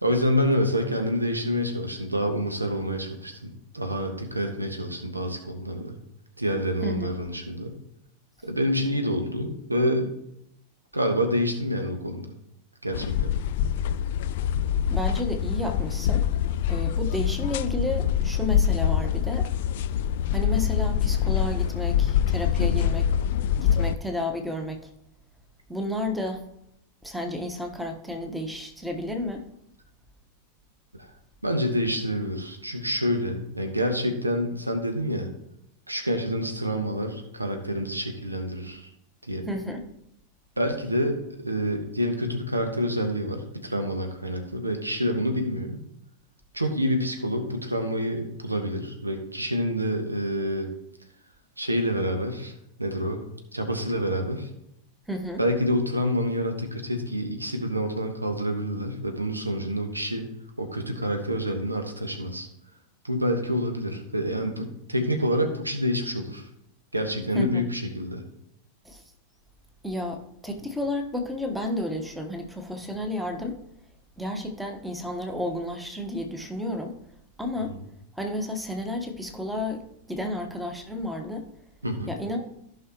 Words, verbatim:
O yüzden ben de mesela kendimi değiştirmeye çalıştım. Daha umutlar olmaya çalıştım. Daha dikkat etmeye çalıştım bazı konularda. Diğerlerinin Hı hı. onların dışında. E, Benim için iyi de oldu. Ve galiba değiştim yani o konuda. Gerçekten. Bence de iyi yapmışsın. Ee, bu değişimle ilgili şu mesele var bir de. Hani mesela psikoloğa gitmek, terapiye girmek, gitmek, tedavi görmek. Bunlar da sence insan karakterini değiştirebilir mi? Bence değiştirebilir. Çünkü şöyle, yani gerçekten sen dedin ya, küçük yaşadığımız travmalar karakterimizi şekillendirir diye. Hı hı. Belki de e, diyelim kötü bir karakter özelliği var, bir travmadan kaynaklı ve kişi de bunu bilmiyor. Çok iyi bir psikolog bu travmayı bulabilir ve kişinin de e, şeyiyle beraber, nedir o, çabasıyla beraber Hı hı. belki de o travmanın yarattığı kötü etkiyi ikisi birden ortadan kaldırabilirler ve bunun sonucunda o kişi o kötü karakter özelliğini artık taşımaz. Bu belki olabilir ve yani bu- teknik olarak bu kişi değişmiş olur. Hı Gerçekten de hı. büyük bir şekilde. Ya teknik olarak bakınca ben de öyle düşünüyorum. Hani profesyonel yardım gerçekten insanları olgunlaştırır diye düşünüyorum. Hı Ama hani mesela senelerce psikoloğa giden arkadaşlarım vardı. hı. Ya inan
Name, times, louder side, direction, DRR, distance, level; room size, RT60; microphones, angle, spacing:
voice 1, 0.0-6.0 6.4-7.7 8.4-10.1 10.9-12.3 12.8-13.3 22.6-22.9 31.0-31.1 31.4-35.3 35.9-38.9 39.2-39.5 40.6-41.2 41.4-45.8 46.5-50.7 51.6-52.5 52.8-53.2 53.5-54.5 55.4-60.3 60.6-62.5 63.0-66.5 66.9-68.2 77.5-77.7 81.8-82.1, equal, 85° right, 5 dB, 1.3 m, -27 dB
voice 2, 6.8-7.1 14.9-16.3 16.7-19.5 20.3-23.1 23.6-24.8 25.7-26.4 27.0-29.4 39.5-39.8 55.1-55.4 67.3-67.7 68.8-69.0 69.8-73.6 74.2-77.0 77.4-77.8 78.1-81.4 82.1-82.5, left 1 dB, 5° right, 3 dB, 1.2 m, -32 dB
sound 1, 12.9-24.0, left 9 dB, 55° left, 0.3 m, -25 dB
14.5 x 5.7 x 3.0 m, 0.78 s
figure-of-eight pair, 90°, 0 cm